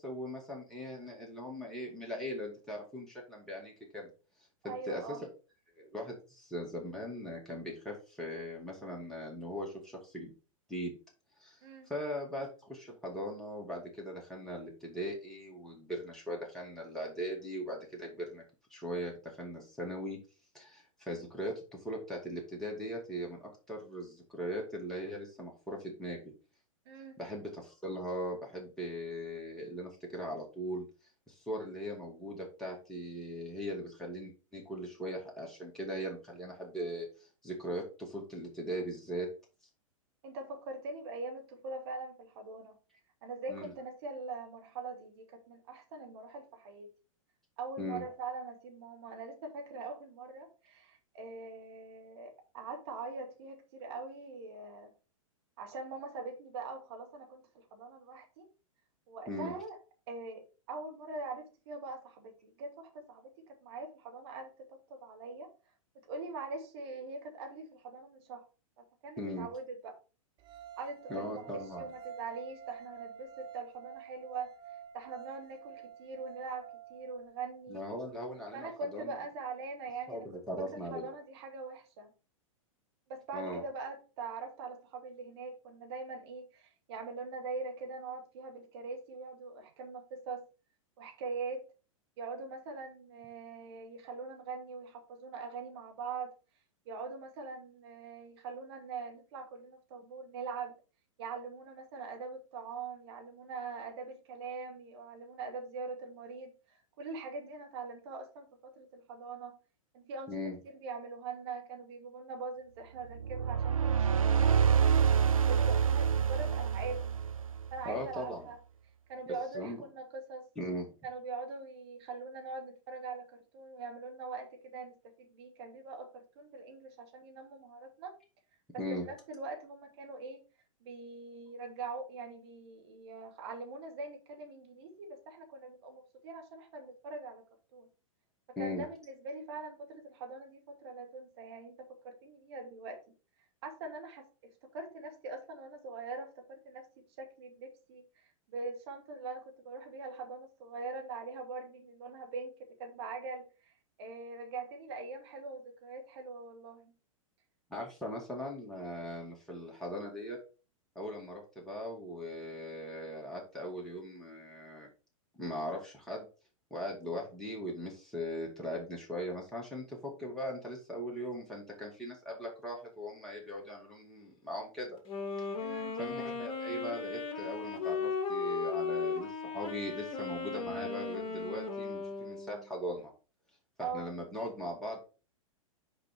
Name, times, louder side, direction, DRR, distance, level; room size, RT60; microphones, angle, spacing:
voice 1, 0.0-4.1 4.6-5.2 5.8-10.3 10.7-10.9 11.4-11.6 11.9-18.4 18.7-20.2 20.5-21.5 21.8-23.4 23.7-26.2 27.2-30.9 31.3-37.1 37.4-39.3 43.5-43.7 47.8-48.0 59.3-59.5 69.2-69.5 71.1-71.9 77.7-79.2 80.1-81.0 83.3-83.6 110.3-110.6 117.8-118.5 119.5-119.8 120.6-120.9 128.8-129.1 138.6-138.8 157.7-160.4 161.0-164.9 165.4-166.3 166.7-175.0 176.0-183.1 183.8-185.0, equal, 5° left, -2 dB, 2.2 m, -39 dB
voice 2, 4.6-5.2 11.6-11.9 26.9-27.2 40.2-42.8 43.2-46.9 47.6-54.9 55.6-58.5 59.1-59.8 60.1-65.5 66.1-68.5 68.8-69.9 70.8-74.5 74.9-77.8 78.5-80.4 80.7-82.1 83.1-90.4 91.0-91.6 92.2-96.3 96.9-100.7 101.2-109.6 109.9-110.3 110.6-117.0 117.7-118.6 119.1-120.5 121.0-128.1 128.7-130.4 130.8-137.4 137.7-137.9 138.6-143.0 143.6-144.3 144.7-152.5 152.8-153.7 154.0-156.9 175.6-176.0 183.8-184.0, right 4 dB, 50° right, 3 dB, 2.2 m, -43 dB
sound 1, 70.4-77.5, right 9 dB, 25° right, 1.1 m, -49 dB
sound 2, 113.2-117.8, right 7 dB, 80° right, 0.4 m, -27 dB
Wind instrument woodwind instrument, 175.0-182.7, left 4 dB, 30° left, 1.9 m, -36 dB
6.2 x 4.9 x 4.6 m, 0.34 s
figure-of-eight pair, 105°, 18 cm